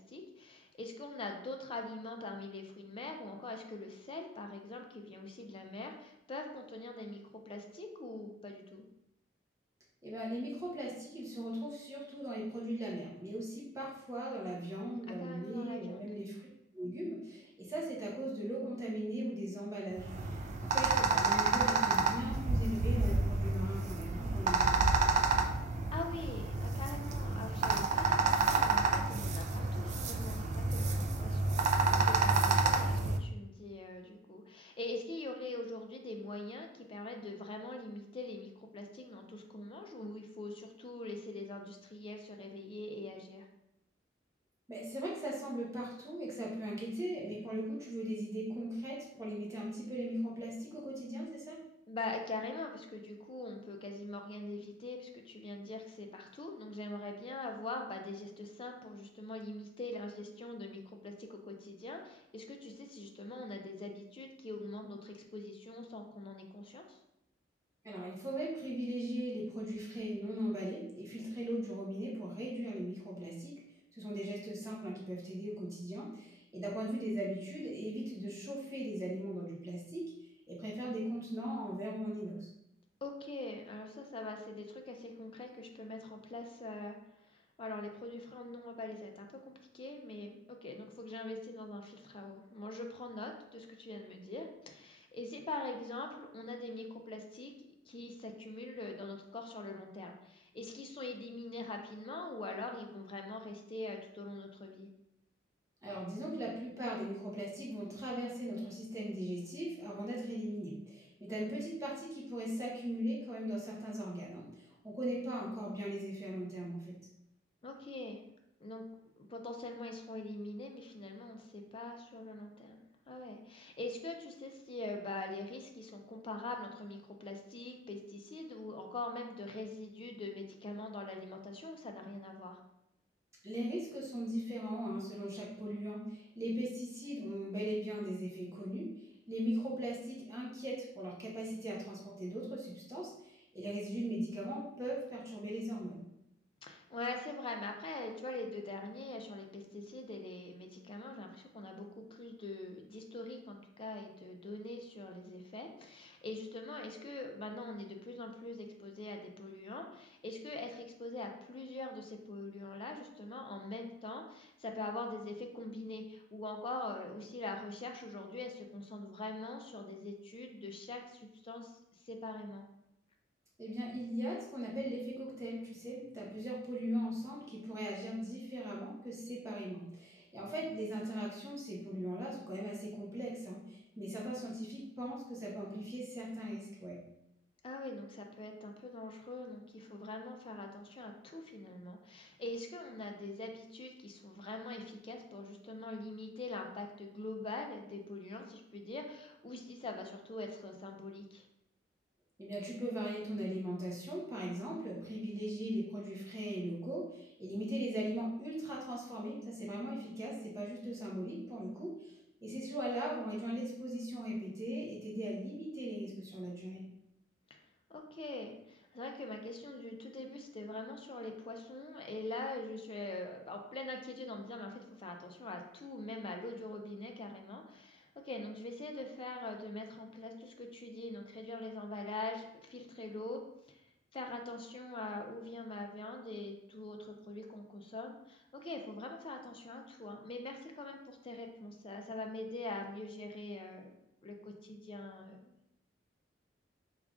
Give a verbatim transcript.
Est-ce qu'on a d'autres aliments parmi les fruits de mer ou encore est-ce que le sel, par exemple, qui vient aussi de la mer, peuvent contenir des microplastiques ou pas du tout? Eh ben, les microplastiques, ils se retrouvent surtout dans les produits de la mer, mais aussi parfois dans la viande, Ah, dans le carrément dans la lait, ou même viande. les fruits et légumes. Et ça, c'est à cause de l'eau contaminée ou des emballages. En fait, le niveau reste bien plus élevé dans les produits marins quand même, hein, dans les fruits. Ah oui, ah, carrément. Ah, je savais pas du tout ça. En fait, il y en a partout finalement, pas que dans les poissons. C'est intéressant là, ce que tu me dis euh, du coup. Et est-ce qu'il y aurait aujourd'hui des moyens qui permettent de vraiment limiter les microplastiques dans tout ce qu'on mange ou il faut surtout laisser les industriels se réveiller et agir? Ben, c'est vrai que ça semble partout et que ça peut inquiéter, mais pour le coup, tu veux des idées concrètes pour limiter un petit peu les microplastiques au quotidien, c'est ça? Bah, carrément, parce que du coup, on peut quasiment rien éviter, puisque tu viens de dire que c'est partout. Donc, j'aimerais bien avoir bah, des gestes simples pour justement limiter l'ingestion de microplastiques au quotidien. Est-ce que tu sais si justement on a des habitudes qui augmentent notre exposition sans qu'on en ait conscience? Alors, il faudrait privilégier les produits frais non emballés et filtrer l'eau du robinet pour réduire les microplastiques. Ce sont des gestes simples hein, qui peuvent t'aider au quotidien. Et d'un point de vue des habitudes, évite de chauffer les aliments dans du plastique et préfère des contenants en verre ou en inox. Ok, alors ça, ça va, c'est des trucs assez concrets que je peux mettre en place. euh, Alors, les produits frais non emballés, ça va être un peu compliqué, mais ok, donc il faut que j'investisse dans un filtre à eau. Moi, je prends note de ce que tu viens de me dire. Et si par exemple, on a des microplastiques qui s'accumulent dans notre corps sur le long terme, est-ce qu'ils sont éliminés rapidement ou alors ils vont vraiment rester euh, tout au long de notre vie? Alors, disons que la plupart des microplastiques vont traverser notre système digestif avant d'être éliminés. Mais tu as une petite partie qui pourrait s'accumuler quand même dans certains organes, hein. On ne connaît pas encore bien les effets à long terme en fait. Ok, donc potentiellement ils seront éliminés, mais finalement on ne sait pas sur le long terme. Ah ouais. Est-ce que tu sais si euh, bah, les risques ils sont comparables entre microplastiques, pesticides ou encore même de résidus de médicaments dans l'alimentation ou ça n'a rien à voir? Les risques sont différents hein, selon chaque polluant. Les pesticides ont bel et bien des effets connus. Les microplastiques inquiètent pour leur capacité à transporter d'autres substances et les résidus de médicaments peuvent perturber les hormones. Ouais, c'est vrai, mais après, tu vois, les deux derniers, heu, sur les pesticides et les médicaments, j'ai l'impression qu'on a beaucoup plus de d'historique, en tout cas, et de données sur les effets. Et justement, est-ce que maintenant on est de plus en plus exposé à des polluants, est-ce que être exposé à plusieurs de ces polluants-là, justement, en même temps, ça peut avoir des effets combinés? Ou encore, heu, aussi la recherche aujourd'hui, elle se concentre vraiment sur des études de chaque substance séparément? Eh bien, il y a ce qu'on appelle l'effet cocktail, tu sais. Tu as plusieurs polluants ensemble qui pourraient agir différemment que séparément. Et en fait, les interactions de ces polluants-là sont quand même assez complexes, hein. Mais certains scientifiques pensent que ça peut amplifier certains risques, ouais. Ah oui, donc ça peut être un peu dangereux, donc il faut vraiment faire attention à tout finalement. Et est-ce qu'on a des habitudes qui sont vraiment efficaces pour justement limiter l'impact global des polluants, si je puis dire, ou si ça va surtout être symbolique? Eh bien, tu peux varier ton alimentation, par exemple, privilégier les produits frais et locaux et limiter les aliments ultra transformés. Ça, c'est vraiment efficace, c'est pas juste symbolique pour le coup. Et ces choix-là vont réduire l'exposition répétée et t'aider à limiter les risques sur la durée. Ok, c'est vrai que ma question du tout début, c'était vraiment sur les poissons. Et là, je suis euh, en pleine inquiétude en me disant, mais en fait, il faut faire attention à tout, même à l'eau du robinet carrément. Ok, donc je vais essayer de faire, euh, de mettre en place tout ce que tu dis, donc réduire les emballages, filtrer l'eau, faire attention à où vient ma viande et tout autre produit qu'on consomme. Ok, il faut vraiment faire attention à tout, hein. Mais merci quand même pour tes réponses. Ça, ça va m'aider à mieux gérer, euh, le quotidien, euh,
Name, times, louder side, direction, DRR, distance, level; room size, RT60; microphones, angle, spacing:
voice 1, 0.0-8.8 15.1-16.1 25.9-43.5 51.9-67.0 83.0-87.0 87.3-97.5 97.9-104.9 111.3-111.5 117.6-118.2 118.6-118.8 119.2-132.6 146.6-171.7 172.0-172.7 187.6-201.5 217.5-217.6 217.9-233.8 234.1-243.9 244.2-245.5, left 2 dB, 30° left, 4 dB, 0.4 m, -44 dB
voice 2, 10.0-16.5 16.7-25.2 44.7-51.6 67.8-73.6 73.9-80.1 80.5-82.5 105.8-117.0 133.4-146.0 173.6-187.0 202.4-216.8, right 1 dB, 15° right, -4 dB, 0.9 m, -39 dB
sound 1, 20.0-33.2, right 3 dB, 40° right, 0.3 m, -30 dB
3.5 x 2.4 x 3.6 m, 0.81 s
head